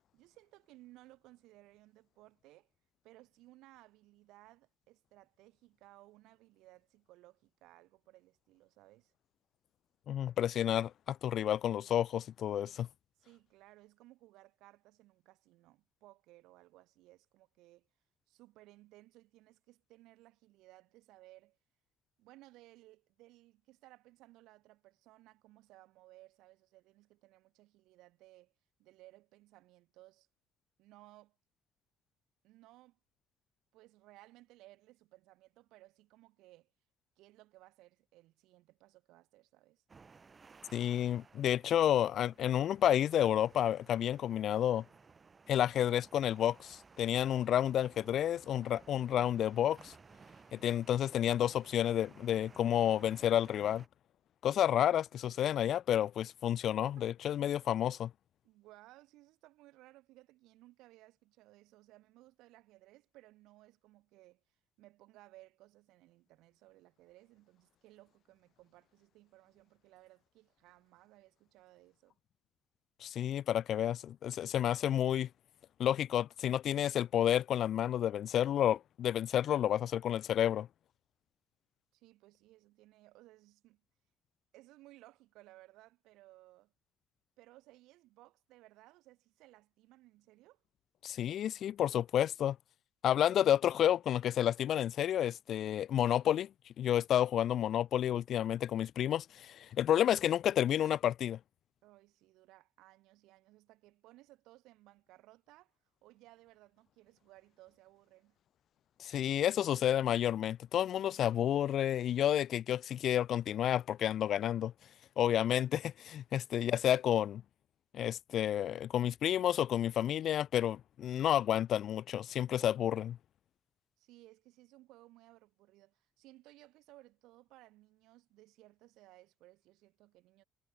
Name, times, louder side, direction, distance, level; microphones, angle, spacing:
voice 1, 0.1-2.7 3.0-9.1 13.2-17.9 18.3-21.6 22.2-28.5 28.8-30.3 30.8-31.4 32.4-33.0 33.7-36.7 37.2-39.8 56.6-57.4 58.4-64.4 64.8-72.2 81.9-83.8 84.5-86.7 87.4-90.6 101.8-105.7 106.0-108.4 124.0-130.4, right 18 dB, 90° right, 3.9 m, -60 dB
voice 2, 10.1-12.9 40.7-44.8 45.5-49.9 50.5-53.8 54.4-58.1 73.0-75.3 75.8-80.7 91.0-92.6 93.0-96.5 96.8-101.4 109.0-114.7 115.2-117.4 117.9-123.2, left 10 dB, 50° left, 0.5 m, -30 dB
sound 1, 39.9-53.9, right 5 dB, 25° right, 3.1 m, -59 dB
cardioid pair, 155°, 0 cm